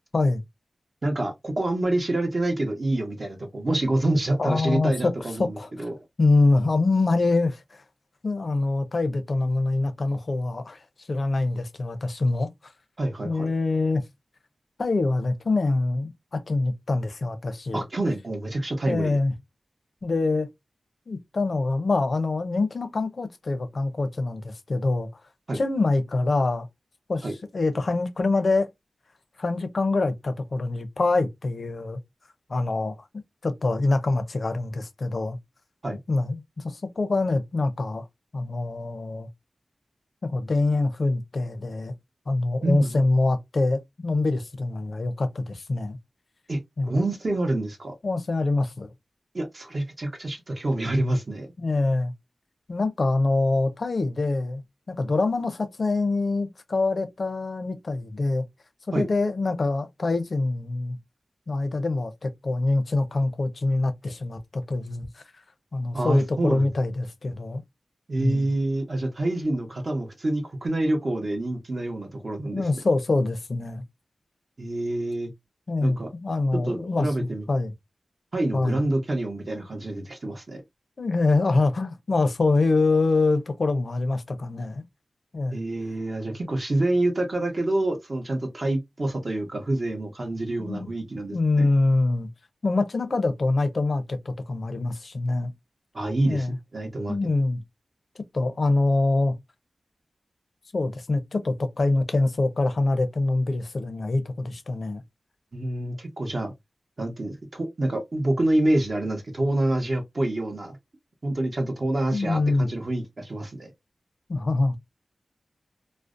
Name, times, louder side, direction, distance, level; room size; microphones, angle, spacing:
voice 1, 0.1-0.4 4.4-5.1 5.4-5.7 6.2-7.8 8.2-10.8 11.1-12.5 13.2-14.0 14.8-17.8 18.9-19.3 20.0-20.5 21.1-25.1 25.5-26.7 27.1-28.7 29.4-32.0 32.5-33.0 33.4-35.4 36.1-38.1 38.3-39.3 40.2-41.9 42.3-46.0 46.8-47.0 48.0-48.9 51.6-52.1 52.7-54.6 54.9-58.4 58.9-61.0 61.5-65.1 65.7-67.6 68.2-68.5 72.5-73.8 75.7-77.7 78.5-78.8 81.0-84.8 85.3-85.6 90.6-90.9 91.3-92.3 92.6-95.5 96.3-96.6 97.1-97.6 98.3-99.3 100.7-105.0 112.1-112.7 114.3-114.8, left 3 dB, 60° left, 0.5 m, -25 dB
voice 2, 1.0-6.0 13.0-13.5 17.7-19.2 25.5-25.6 27.2-27.3 35.8-36.0 42.6-43.1 46.5-47.9 49.3-51.5 58.9-59.1 65.9-66.7 68.1-72.7 74.6-75.3 75.8-76.1 76.6-77.4 78.3-80.6 85.5-91.7 95.9-97.2 105.5-106.5 107.0-110.8 111.2-113.7, right 1 dB, 50° right, 0.7 m, -27 dB
2.5 x 2.0 x 2.4 m
wide cardioid pair, 65°, 0 cm